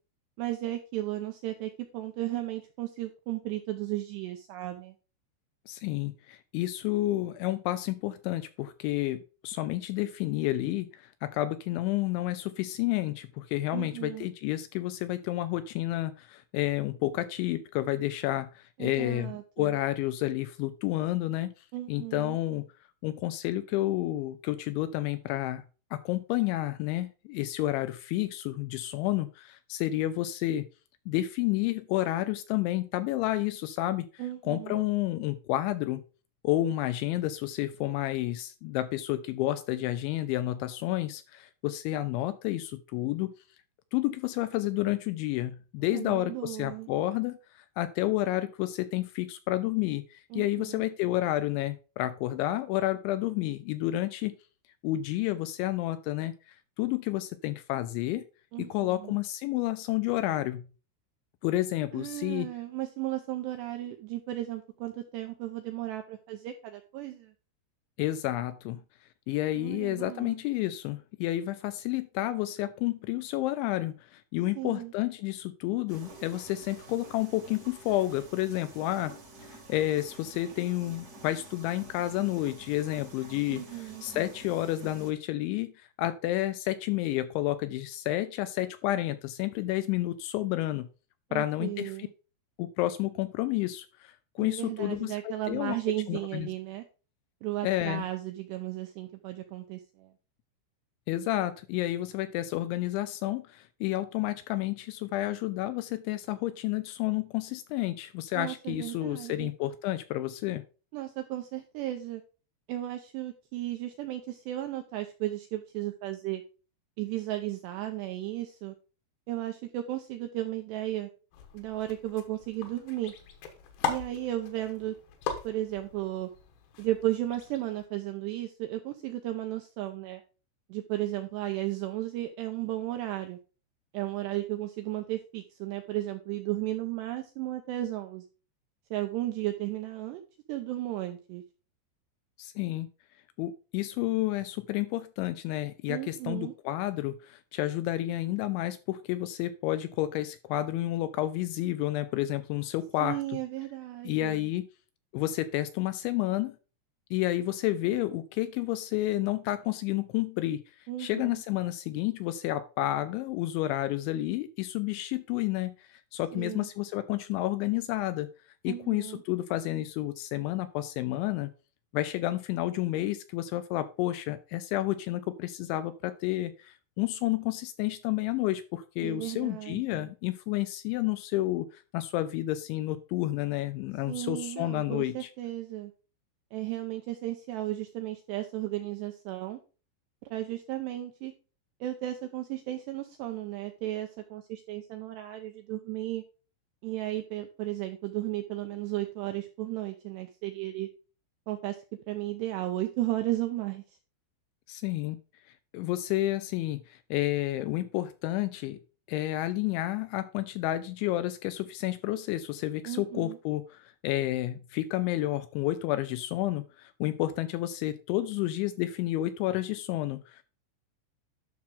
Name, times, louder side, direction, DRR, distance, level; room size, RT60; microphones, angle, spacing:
voice 1, 0.4-4.9 13.7-14.3 18.8-19.8 21.7-22.4 34.2-34.8 45.8-46.9 50.3-50.8 58.5-59.2 61.9-67.3 69.6-70.4 74.6-74.9 83.5-84.1 91.3-92.1 94.4-96.8 97.4-100.1 108.4-109.5 110.9-112.2 112.7-116.4 117.0-118.7 119.3-121.1 121.5-123.1 123.9-125.0 125.4-126.3 126.8-130.2 130.7-133.4 133.9-138.3 138.9-140.2 140.5-141.4 145.9-146.5 153.0-154.4 160.9-161.4 166.3-166.7 168.7-169.2 179.0-180.1 184.1-185.9 186.5-189.6 190.3-191.3 191.8-196.2 196.8-200.9 201.5-201.8 202.1-203.8 212.9-213.4, right 15 dB, 85° right, 6 dB, 2.4 m, -34 dB
voice 2, 5.7-19.3 19.6-21.5 21.9-22.6 23.0-25.7 25.9-30.6 31.1-36.0 36.4-43.3 43.9-54.4 54.8-56.3 56.8-58.2 58.6-60.7 61.4-62.5 68.0-68.8 69.3-79.1 79.5-90.9 91.3-92.1 92.6-95.8 96.1-96.5 97.6-98.1 101.1-110.6 142.4-142.9 143.4-153.2 154.0-154.7 155.1-156.6 157.1-160.6 161.0-168.3 168.6-171.5 171.9-185.3 204.7-205.2 205.7-208.8 209.1-220.4, left 15 dB, 85° left, 11 dB, 2.8 m, -30 dB
sound 1, 75.9-85.1, right 2 dB, 50° right, 1.2 m, -49 dB
sound 2, 121.3-127.9, left 7 dB, 70° left, 3.3 m, -39 dB
11.5 x 6.0 x 3.7 m, 0.34 s
omnidirectional pair, 5.7 m